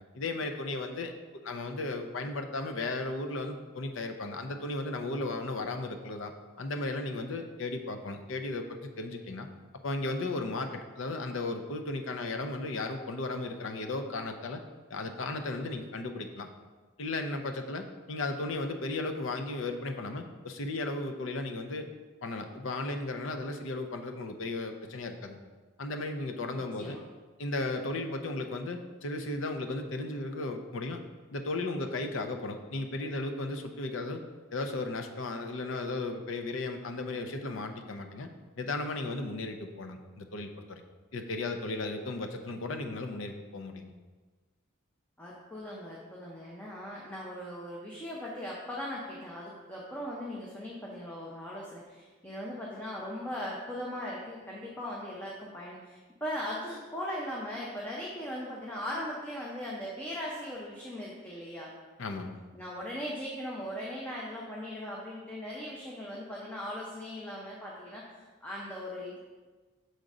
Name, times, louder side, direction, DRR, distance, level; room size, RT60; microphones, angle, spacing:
voice 1, 0.1-1.1 1.4-9.5 9.8-14.6 14.9-16.5 17.0-21.9 22.2-25.4 25.8-27.0 27.4-31.0 31.3-34.2 34.5-38.3 38.6-40.8 41.1-43.9 62.0-62.4, left 2 dB, 65° left, 5 dB, 0.6 m, -35 dB
voice 2, 26.5-27.0 45.2-61.7 62.5-69.2, equal, 10° left, -4 dB, 0.7 m, -39 dB
6.5 x 3.9 x 4.9 m, 1.3 s
head